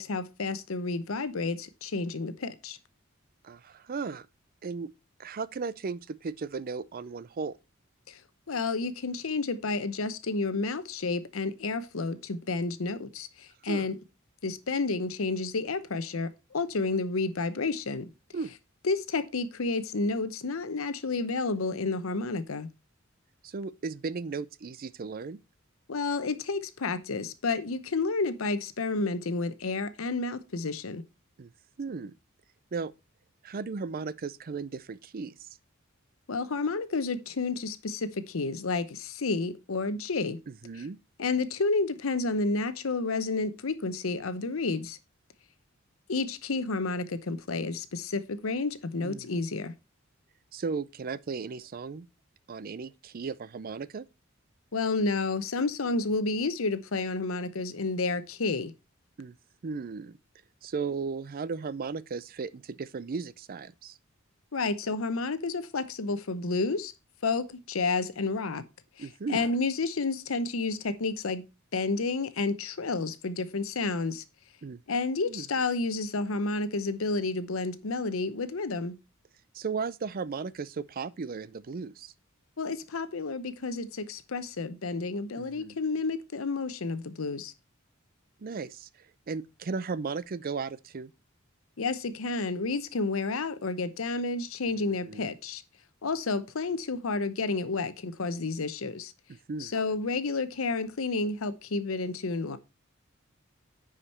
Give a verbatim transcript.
how fast the reed vibrates, changing the pitch. Uh-huh. And how can I change the pitch of a note on one hole? Well, you can change it by adjusting your mouth shape and airflow to bend notes. Hmm. And this bending changes the air pressure, altering the reed vibration. Hmm. This technique creates notes not naturally available in the harmonica. So is bending notes easy to learn? Well, it takes practice, but you can learn it by experimenting with air and mouth position. Hmm. Now, how do harmonicas come in different keys? Well, harmonicas are tuned to specific keys like C or G. Mm-hmm. And the tuning depends on the natural resonant frequency of the reeds. Each key harmonica can play a specific range of notes easier. So can I play any song on any key of a harmonica? Well, no. Some songs will be easier to play on harmonicas in their key. Hmm. So how do harmonicas fit into different music styles? Right. So harmonicas are flexible for blues, folk, jazz, and rock. Mm-hmm. And musicians tend to use techniques like bending and trills for different sounds. Mm-hmm. And each style uses the harmonica's ability to blend melody with rhythm. So why is the harmonica so popular in the blues? Well, it's popular because its expressive bending ability mm-hmm. can mimic the emotion of the blues. Nice. And can a harmonica go out of tune? Yes, it can. Reeds can wear out or get damaged, changing their pitch. Also, playing too hard or getting it wet can cause these issues. Mm-hmm. So regular care and cleaning help keep it in tune.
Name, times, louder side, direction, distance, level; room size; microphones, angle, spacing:
voice 1, 0.0-2.8 8.1-8.2 8.5-14.0 14.4-18.1 18.8-22.7 25.9-31.0 36.3-40.4 41.2-45.0 46.1-49.7 54.7-58.7 64.5-66.9 67.2-68.6 69.3-71.4 71.7-74.2 74.9-79.0 82.6-87.5 91.8-95.6 96.0-99.1 99.6-102.6, left 3 dB, 90° left, 0.8 m, -30 dB
voice 2, 3.4-4.3 4.6-4.9 5.2-7.6 13.7-13.9 18.3-18.5 23.4-25.4 31.4-31.5 31.8-32.1 32.7-32.9 33.4-35.5 40.5-41.0 49.0-49.3 50.5-52.1 52.5-54.0 59.2-59.3 59.6-60.2 60.6-64.0 69.0-69.4 74.6-74.8 75.3-75.4 79.5-82.1 85.4-85.8 88.4-88.9 89.3-91.1 94.7-95.3 99.3-99.7, right 4 dB, 45° right, 0.5 m, -36 dB
9.7 x 5.0 x 4.3 m
head